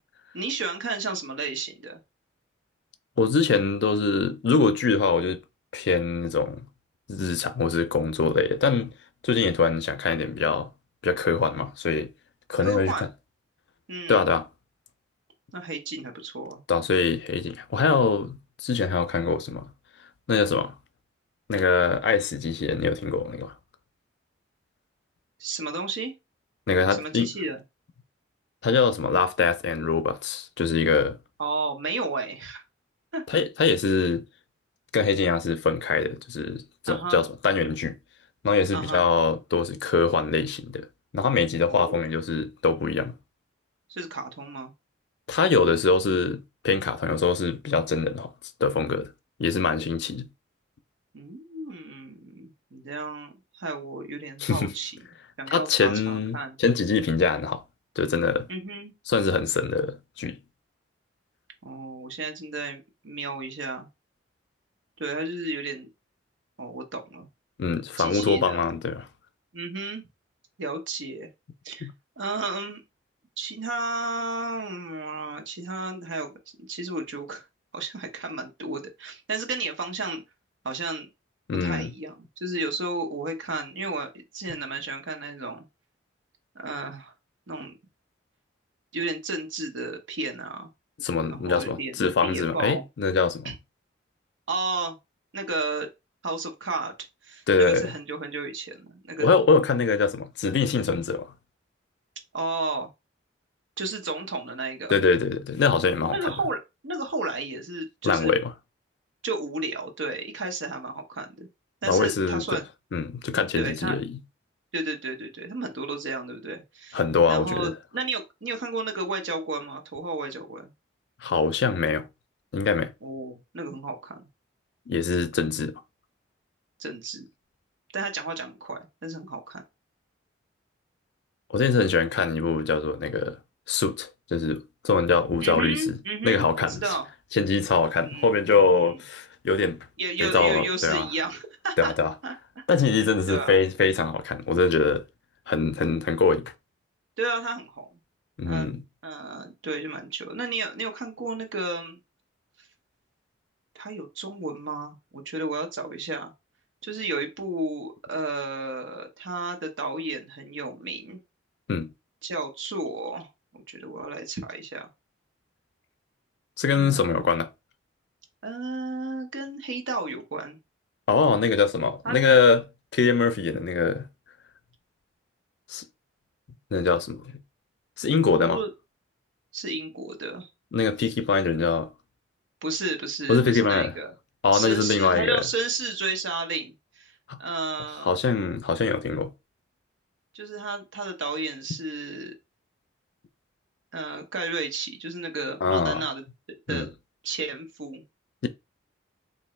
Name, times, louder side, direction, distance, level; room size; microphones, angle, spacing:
voice 1, 0.3-2.0 12.6-13.0 13.9-14.2 15.5-16.6 25.4-26.1 26.9-27.6 31.4-32.6 33.1-33.2 36.9-37.2 38.7-39.0 41.7-42.0 43.9-44.7 51.1-54.9 55.4-56.6 58.5-58.9 61.6-63.9 65.0-65.9 66.6-67.3 68.0-68.6 69.5-70.0 70.6-71.3 71.6-71.9 72.2-72.8 73.4-76.3 76.6-77.4 77.7-80.2 80.6-81.1 81.6-85.6 86.5-87.1 87.5-87.7 88.9-90.7 91.3-92.8 93.4-93.5 94.5-95.0 95.3-95.9 96.2-96.9 97.2-99.3 102.3-102.9 103.8-104.9 106.1-106.6 106.8-108.3 109.2-111.5 111.8-112.6 113.5-114.0 114.7-117.0 117.3-120.7 123.0-124.2 126.8-127.3 127.9-129.6 135.4-137.1 138.0-138.3 138.8-139.0 140.0-141.9 142.2-142.6 143.0-143.5 147.2-147.9 148.4-148.7 149.0-152.0 153.7-156.3 156.8-161.2 162.2-164.8 166.7-167.4 168.4-170.6 172.0-172.4 178.3-178.7 179.5-180.5 182.6-184.1 184.5-187.1 187.4-188.1 190.3-192.3 193.9-196.2 196.7-196.9 197.2-198.0, right 3 dB, 90° right, 0.8 m, -32 dB
voice 2, 3.2-5.4 5.7-6.7 7.1-8.9 9.2-10.7 11.0-12.1 12.5-12.9 14.1-14.5 16.7-19.7 20.3-20.7 21.5-23.5 26.7-27.3 28.6-31.2 33.3-34.2 34.9-38.0 38.4-40.9 41.1-43.1 45.3-48.3 48.6-49.1 49.4-50.3 54.4-54.7 55.5-57.6 58.0-58.5 59.1-60.4 67.6-69.1 71.8-71.9 81.5-81.9 91.0-93.5 97.5-97.9 99.2-101.3 104.9-106.3 108.0-108.5 111.8-112.4 112.9-114.2 116.9-117.7 121.2-122.0 122.5-122.9 124.9-125.7 131.5-133.4 133.7-136.0 136.2-136.8 137.3-139.8 140.2-141.1 141.8-142.1 142.7-145.0 145.5-146.5 148.4-148.8 161.7-161.9 166.6-167.5 171.1-172.6 172.9-174.0 175.7-175.8 176.7-177.3 178.0-178.6 180.7-181.9 183.3-183.9 184.4-185.5 187.3-187.4 188.0-189.3 195.6-196.0 196.7-196.9 198.4-198.5, left 5 dB, 65° left, 0.4 m, -23 dB
3.7 x 2.6 x 3.1 m
head